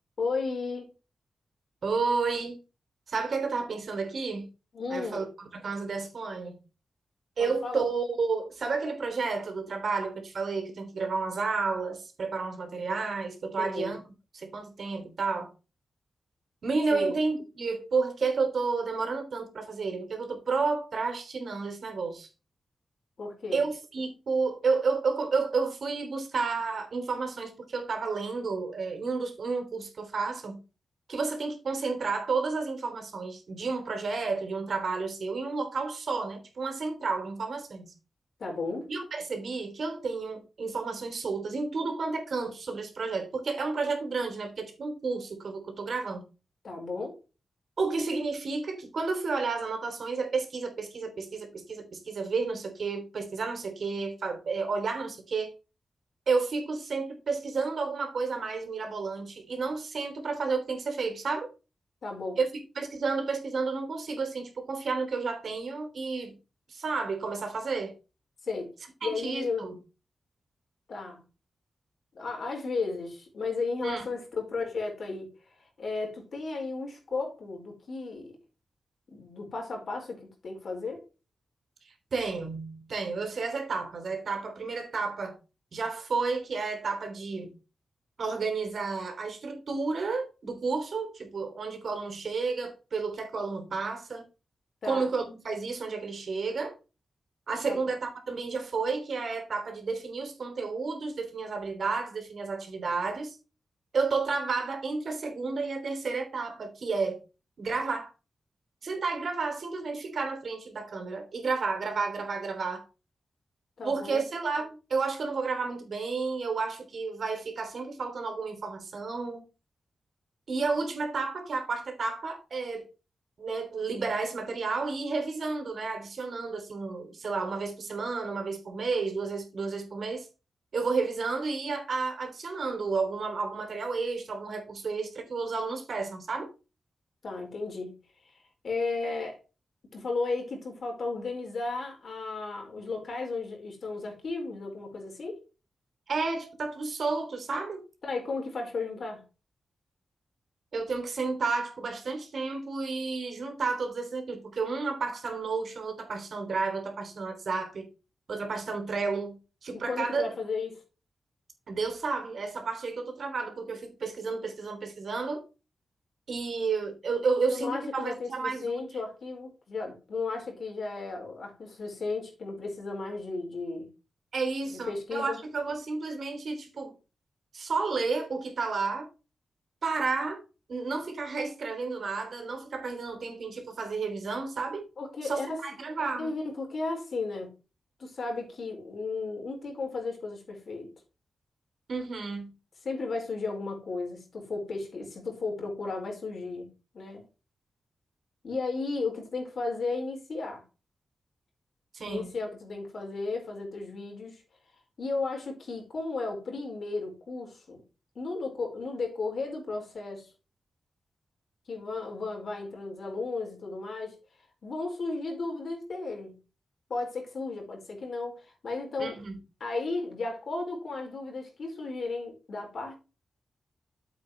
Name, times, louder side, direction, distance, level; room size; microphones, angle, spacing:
voice 1, 0.2-0.9 4.7-5.2 7.4-7.9 13.6-13.9 16.9-17.2 23.2-23.6 38.4-38.9 46.6-47.2 62.0-62.4 68.4-68.7 69.0-69.7 70.9-71.2 72.1-75.3 75.8-78.4 79.1-81.0 94.8-95.1 97.7-97.9 113.8-114.2 137.2-138.0 138.2-138.3 138.6-139.4 139.9-145.4 148.0-149.2 159.7-160.8 167.5-173.9 174.6-175.4 185.0-185.6 186.1-187.5 188.0-190.9 192.8-197.2 198.4-200.6 202.0-204.4 205.0-207.8 208.1-210.3 211.7-214.2 214.6-216.4 216.9-219.2 219.6-223.0, left 3 dB, 70° left, 4.5 m, -34 dB
voice 2, 1.8-2.6 3.1-4.5 4.9-5.2 5.5-6.6 7.4-14.0 14.3-15.5 16.6-22.3 23.5-30.6 31.1-37.9 38.9-46.2 47.8-55.5 56.3-61.5 62.4-62.5 62.7-66.4 66.7-67.9 69.0-69.8 73.8-74.0 81.8-85.4 85.7-87.5 88.2-94.2 94.8-96.7 97.5-103.4 103.9-107.2 107.6-108.1 108.8-112.8 113.8-119.4 120.5-122.9 123.4-130.3 130.7-136.5 146.1-147.8 150.7-157.9 158.3-160.3 161.7-165.4 166.3-168.8 174.3-176.9 177.5-179.1 179.8-180.4 180.7-184.9 185.2-186.3 191.9-192.5 201.9-202.3 219.0-219.4, right 4 dB, 70° right, 3.2 m, -31 dB
8.9 x 8.0 x 3.2 m
cardioid pair, 80°, 0 cm